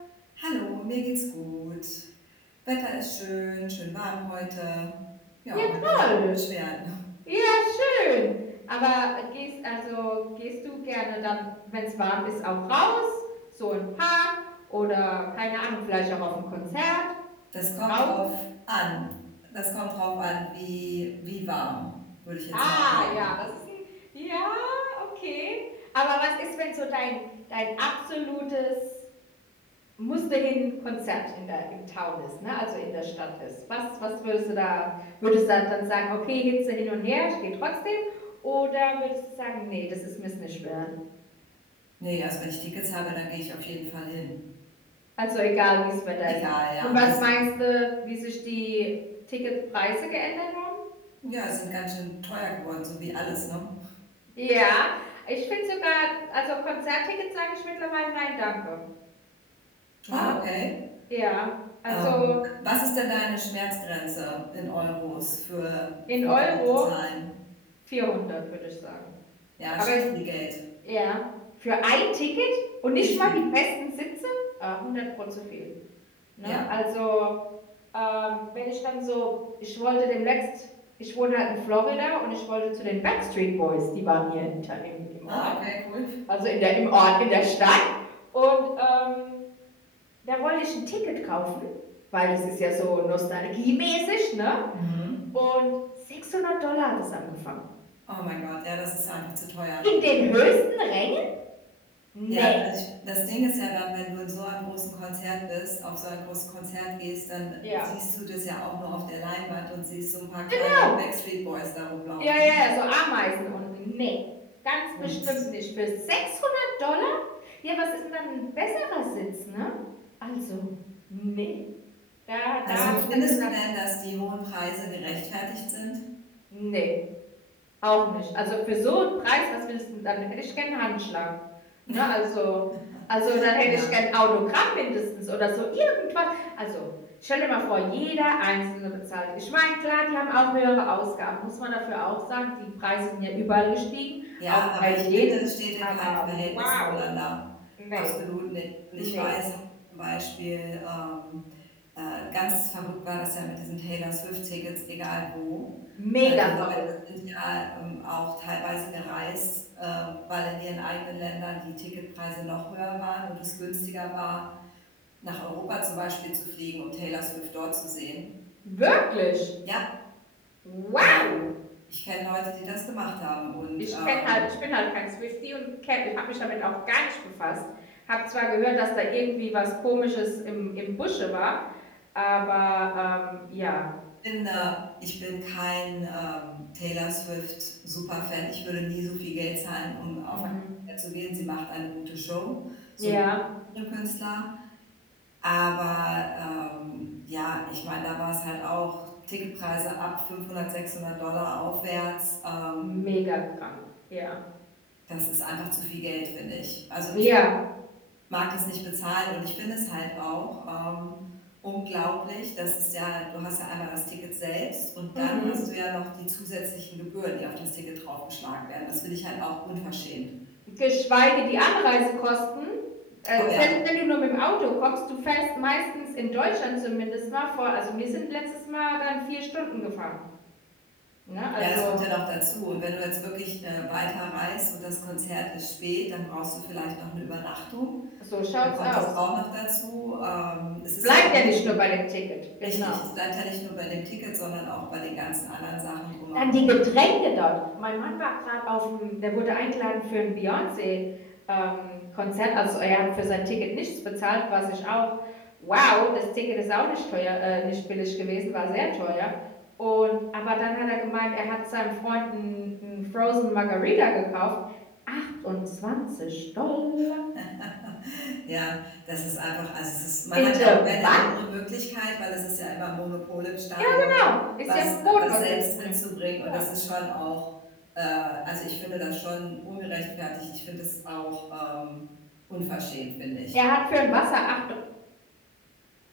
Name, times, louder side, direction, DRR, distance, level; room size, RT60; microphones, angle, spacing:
voice 1, 0.4-2.1 2.7-5.0 5.4-7.0 17.5-19.1 19.5-21.9 22.2-23.3 42.0-44.3 46.3-47.0 51.2-53.9 60.1-60.7 61.9-66.6 66.8-67.3 69.6-70.6 73.0-73.4 76.4-76.7 85.3-86.2 94.7-95.2 98.1-99.8 102.3-112.5 115.0-115.3 122.6-126.0 131.9-132.2 132.7-133.9 144.4-147.4 147.9-148.6 148.9-149.6 149.9-151.7 152.0-155.7 156.2-156.8 157.1-164.4 165.2-168.3 169.6-169.9 171.0-171.5 171.9-174.4 184.2-184.7 185.0-190.5 190.9-193.1 193.7-194.7 195.4-202.9 205.1-207.3 208.3-211.1 211.6-220.3 223.4-223.7 231.6-238.0 238.6-241.8 242.6-246.7 267.0-274.2 274.7-277.5 278.0-282.0 282.5-283.6, right 1 dB, 20° right, -4 dB, 2.2 m, -32 dB
voice 2, 5.5-6.4 7.3-8.3 8.7-13.0 13.6-14.3 14.7-17.0 17.9-18.1 22.5-23.8 24.1-25.6 25.9-27.2 27.5-28.7 30.0-34.9 35.2-38.0 38.4-39.1 39.4-40.9 45.2-46.3 46.8-48.9 49.3-50.8 54.4-58.8 60.1-60.3 61.1-61.5 61.8-62.4 66.1-66.9 67.9-69.1 69.8-70.0 70.8-71.2 71.6-72.5 72.8-75.7 76.4-77.3 77.9-79.3 79.6-80.4 81.0-85.5 86.3-88.1 88.3-89.4 90.2-91.7 92.1-94.6 95.3-95.7 96.1-97.6 99.8-101.3 102.1-102.6 107.6-107.9 110.5-110.9 112.2-114.1 114.6-117.2 117.4-119.7 120.2-120.7 121.1-121.6 122.3-123.2 126.5-126.9 127.8-131.3 131.9-132.6 133.1-136.9 137.2-145.4 145.8-147.0 147.8-148.1 149.0-149.3 156.0-156.8 168.6-169.5 170.6-171.4 173.8-176.0 176.3-177.5 178.1-181.5 182.1-183.9 184.5-184.6 190.3-190.6 193.0-193.4 202.8-203.8 204.1-204.4 207.1-207.5 215.1-215.6 220.8-222.8 223.2-228.4 228.7-230.2 231.3-232.0 238.3-239.1 241.0-243.0 246.3-251.0 251.5-253.9 254.2-255.1 255.6-259.3 259.8-264.5 265.1-267.2 270.3-271.2 273.8-275.4 276.4-276.6 283.5-284.7, left 1 dB, 15° left, -6 dB, 3.0 m, -25 dB
8.9 x 6.4 x 4.3 m, 0.85 s
head